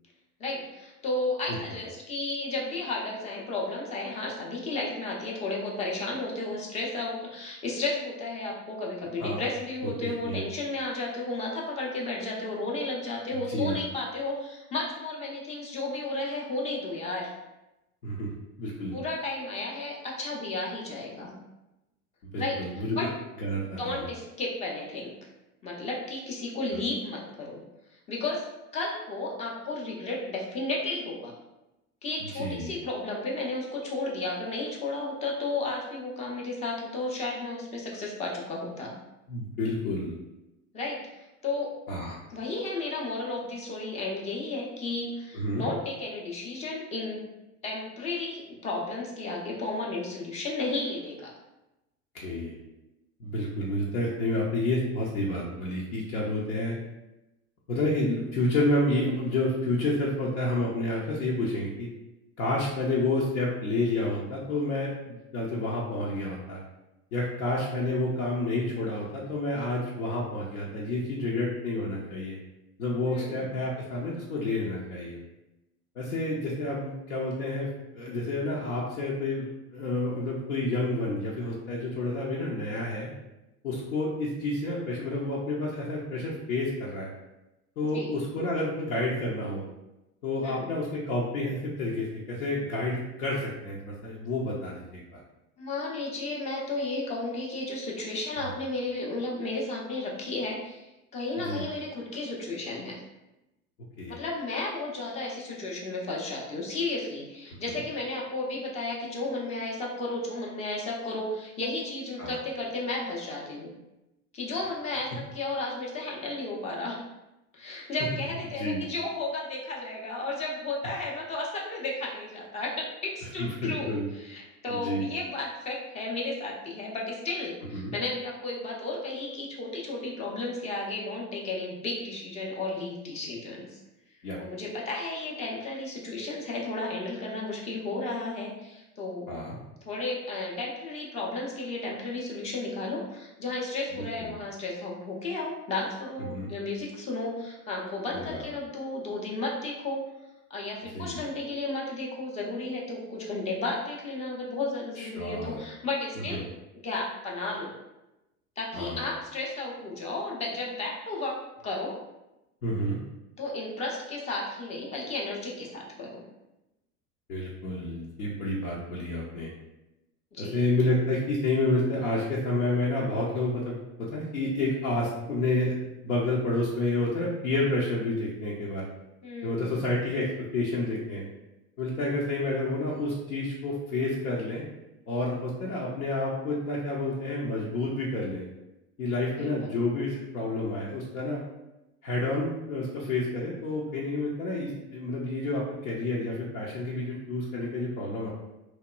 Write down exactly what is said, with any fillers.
Right? तो I suggest कि जब भी हार्डल्स आए, प्रॉब्लम्स आए, हाँ सभी की लाइफ में आती है, थोड़े बहुत परेशान होते हो, स्ट्रेस आउट स्ट्रेस होता है आपको, कभी कभी हाँ, डिप्रेस भी होते हो, ऑब्वियसली। टेंशन में आ जाते हो, माथा पकड़ के बैठ जाते हो, रोने लग जाते हो, सो जी। नहीं पाते हो, मच मोर मेनी थिंग्स, जो भी हो रहा है होने दो यार। हुँ, हुँ। बिल्कुल, बुरा टाइम आया है, अच्छा भी आ ही जाएगा। राइट? बिल्कुल, मुझे बट बिल्कुल ठीक कहना था। हाँ, डोंट स्किप एनीथिंग, मतलब कि किसी को हाँ, लीप मत करो, बिकॉज कल को आपको रिग्रेट डेफिनेटली होगा कि एक छोटी जी, सी प्रॉब्लम पे मैंने उसको छोड़ दिया। अगर नहीं छोड़ा होता तो आज भी वो काम मेरे साथ होता और शायद मैं उसमें सक्सेस पा चुका होता। बिल्कुल। राइट? तो हाँ, वही है मेरा moral of the story, and यही है कि हुँ, don't take any decision in temporary problems के आगे परमानेंट सोल्यूशन नहीं मिलेगा। ओके। बिल्कुल, मुझे लगता है सही में आपने ये बहुत सही बात बोली कि क्या बोलते हैं, होता है ना कि फ्यूचर में हम ये अब जो फ्यूचर सेल्फ होता है, हम अपने आप से ये पूछेंगे कि काश मैंने वो स्टेप ले लिया होता तो मैं चलते वहाँ पहुँच गया होता, या काश मैंने वो काम नहीं छोड़ा होता तो मैं आज वहाँ पहुँच गया था। ये चीज़ रिग्रेट नहीं होना चाहिए। मतलब वो हम्म। स्टेप है आपके सामने तो उसको ले लेना चाहिए। वैसे जैसे आप क्या बोलते हैं, अ, जैसे ना आपसे कोई अ, मतलब कोई यंग वन या फिर होता है जो थोड़ा-सा अभी ना नया है, उसको इस चीज़ से ना प्रेशर, मतलब वो अपने पास ऐसा प्रेशर फेस कर रहा है। तो जी। उसको ना अगर उसको गाइड करना हो, तो आप हम्म। ना उसके कॉम्प्रिहेंसिव तरीके से कैसे गाइड कर सकते हैं, थोड़ा-सा वो बता दीजिए एक बार? मान लीजिए, मैं तो ये कहूंगी कि जो सिचुएशन हुँ, आपने मेरे लिए मतलब मेरे सामने रखी है, कहीं ना जी, कहीं मेरी खुद की सिचुएशन है। ओके। मतलब मैं बहुत ज्यादा ऐसी सिचुएशन में फंस जाती हूँ सीरियसली। जैसे हुँ, कि मैंने आपको अभी बताया कि जो मन में आए सब करो, जो मन में आए सब करो, यही चीज हाँ, करते करते मैं फंस जाती हूँ कि जो मन में आया सब किया और आज मेरे से हैंडल नहीं हो पा रहा। जब कह देते हैं ना कि जी, जो होगा देखा जाएगा, और जब होता है ना तो असल में देखा नहीं जाता। It's to true. बिल्कुल, तो जी। ये बात फैक्ट है, मेरे साथ भी है, बट स्टिल हुँ, मैंने अभी आपको एक बात और कही कि छोटी छोटी प्रॉब्लम्स के आगे don't take any big decision और लीव डिसीजंस। या तो मुझे पता है ये टेम्पररी सिचुएशंस है, थोड़ा हैंडल करना मुश्किल हो रहा है, तो हाँ, थोड़े टेम्पररी प्रॉब्लम्स के लिए टेम्पररी सॉल्यूशन निकालो। जहाँ स्ट्रेस हो रहा है बिल्कुल। वहां स्ट्रेस आउट होके आओ, डांस करो, हुँ, म्यूजिक सुनो, काम को बंद अरे वाह! करके रख दो, दो दिन मत देखो, अ, या फिर कुछ जी, घंटे के लिए मत देखो, जरूरी है तो कुछ घंटे बाद देख लेना अगर बहुत ज्यादा जरूरी है तो। Sure. But hmm, still hmm, gap बना लो, ताकि हाँ। आप स्ट्रेस आउट हो जाओ और ब- जब बैक टू वर्क करो हुँ, हुँ, तो इंटरेस्ट के साथ ही नहीं बल्कि एनर्जी के साथ करो। बिल्कुल, ये बड़ी बात बोली आपने। जी। वैसे मुझे लगता है कि सही में मुझे लगता है आज के समय में ना बहुत लोग, मतलब होता है ना कि एक आस अपने बगल पड़ोस में ये होता है ना, पीयर प्रेशर भी देखते हैं कई बार, ये हम्म। होता है सोसाइटी के एक्सपेक्टेशन देखते हैं। मिलता है अगर सही में अगर वो ना उस चीज़ को फेस कर लें, और होता है ना अपने आप को इतना क्या बोलते हैं मजबूत भी कर लें कि लाइफ में ना बिल्कुल। जो भी प्रॉब्लम आए उसका ना हेड ऑन उसको फेस करें, तो कहीं ना कहीं मिलता है ना इस, मतलब ये जो आपका करियर या फिर पैशन के बीच में चूज़ करने का जो प्रॉब्लम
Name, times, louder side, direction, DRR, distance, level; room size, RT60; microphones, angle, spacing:
voice 1, 0.4-17.3 18.9-21.3 22.4-22.6 23.0-23.1 23.6-25.1 25.6-27.6 28.1-28.4 28.7-31.3 32.0-38.9 40.7-41.7 42.3-47.2 47.6-51.3 73.1-73.4 87.9-88.1 90.4-90.7 95.6-102.9 104.1-113.7 114.3-117.0 117.5-133.8 134.4-139.3 139.8-150.0 150.5-156.4 156.7-157.7 158.6-161.4 161.6-162.0 163.4-166.2 170.3-170.6 179.2-180.0 189.4-189.7, left 2 dB, 15° left, -2 dB, 0.3 m, -33 dB
voice 2, 10.0-10.4 13.5-13.8 18.0-18.3 18.6-19.0 22.2-23.0 23.4-24.0 32.3-32.7 39.3-40.1 41.9-42.2 45.3-45.7 52.1-52.6 53.2-56.8 57.7-61.9 62.4-66.6 67.1-72.4 72.8-75.2 76.0-77.7 77.9-83.1 83.6-87.1 87.8-89.7 90.2-95.2 101.4-101.7 104.0-104.2 112.2-112.4 118.6-118.8 123.4-124.0 124.7-125.1 127.7-127.9 134.2-134.4 139.3-139.6 144.2-144.3 146.2-146.5 148.1-148.5 150.9-151.3 155.0-155.6 156.2-156.4 158.7-159.1 162.6-163.0 167.3-169.5 170.4-175.8 176.0-178.9 179.4-181.2 181.8-184.6 185.1-188.5 189.0-191.4 192.0-198.3, left 2 dB, 80° left, -5 dB, 0.6 m, -29 dB
2.9 x 2.1 x 2.3 m, 0.96 s
hypercardioid pair, 85°, 44 cm